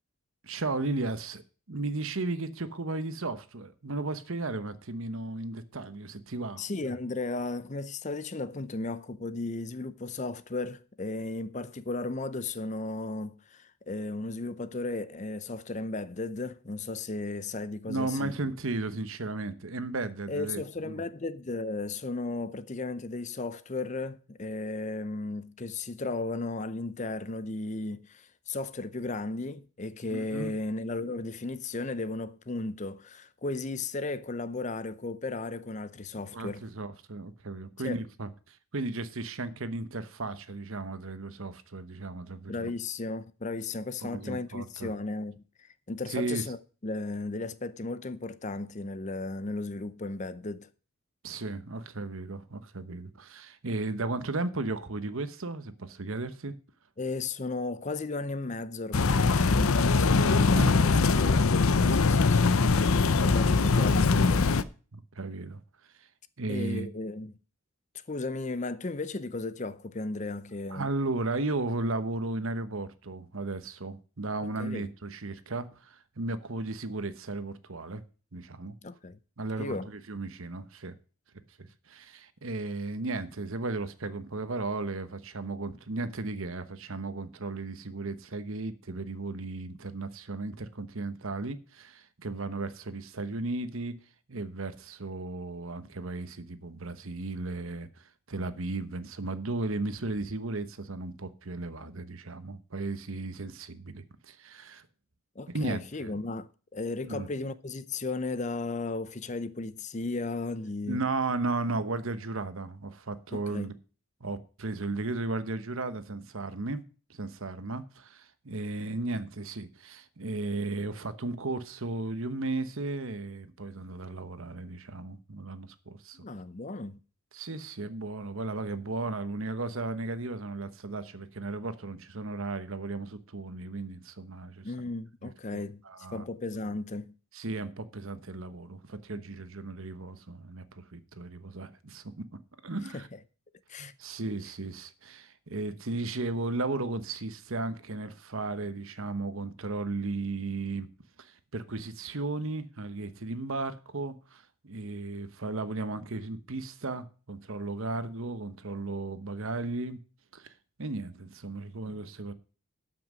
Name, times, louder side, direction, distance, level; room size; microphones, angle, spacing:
voice 1, 0.4-1.4 1.7-6.6 17.9-21.0 30.1-30.5 36.3-42.7 44.0-44.9 46.1-46.4 51.2-56.5 60.5-60.7 64.9-65.6 66.0-66.1 66.4-66.9 70.7-78.0 78.3-78.7 79.4-80.9 81.6-93.9 94.3-104.9 105.5-106.1 107.0-107.3 110.9-113.7 114.2-116.8 117.1-126.2 127.3-134.6 135.2-136.2 137.3-142.2 142.6-143.1 143.8-150.9 151.2-160.0 160.3-160.5 160.8-162.3, right 2 dB, 65° right, 1.0 m, -35 dB
voice 2, 6.6-18.5 20.3-36.7 37.8-38.0 42.5-46.6 46.8-50.7 57.0-61.6 61.9-62.6 63.2-64.6 66.5-67.4 68.1-70.9 74.6-74.9 78.8-79.2 79.6-79.9 105.4-111.0 113.3-113.7 126.1-127.0 134.6-135.8 136.1-137.1 142.9-143.0 143.7-143.9 161.9-162.0, left 3 dB, 35° left, 0.6 m, -35 dB
sound 1, 58.9-64.6, left 4 dB, 75° left, 0.7 m, -22 dB
12.5 x 6.0 x 6.1 m
head